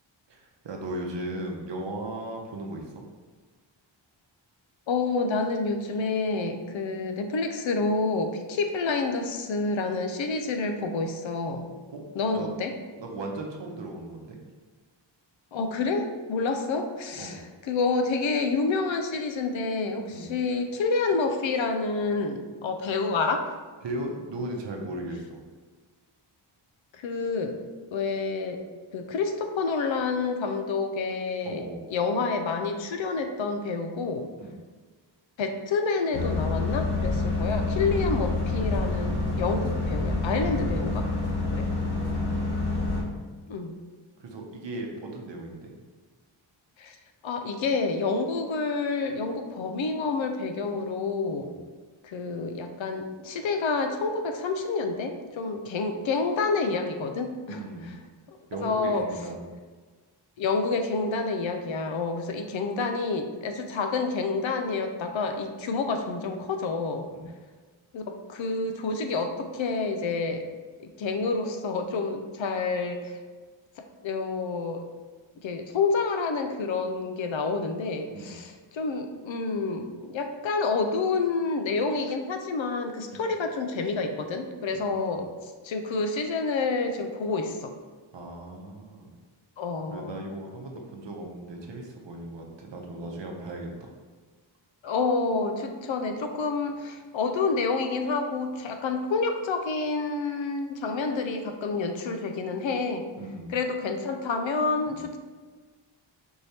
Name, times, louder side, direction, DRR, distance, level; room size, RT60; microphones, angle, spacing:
voice 1, 0.3-3.0 11.9-12.0 12.3-12.5 13.0-14.4 17.2-17.5 20.1-20.3 23.8-25.4 31.5-31.9 34.4-34.6 44.2-45.7 51.4-51.6 57.5-58.0 58.5-59.5 67.1-67.3 78.1-78.4 83.1-83.3 84.7-85.3 88.1-89.1 89.9-93.9 103.2-103.6 104.9-105.0, right 1 dB, 60° right, 1 dB, 0.8 m, -37 dB
voice 2, 4.9-11.7 12.1-12.7 15.5-23.4 26.9-27.6 27.9-28.6 28.9-31.6 31.9-34.3 35.4-41.1 41.5-41.7 43.5-43.7 46.8-46.9 47.2-51.5 52.0-57.6 58.6-59.0 60.4-67.1 67.9-70.4 71.0-73.2 74.0-74.8 75.4-87.7 89.6-90.2 94.8-103.1 103.5-105.2, left 4 dB, 70° left, 5 dB, 0.6 m, -28 dB
sound 1, 36.1-43.0, left 3 dB, 55° left, 1.4 m, -27 dB
4.5 x 3.3 x 2.8 m, 1.4 s
wide cardioid pair, 80°, 48 cm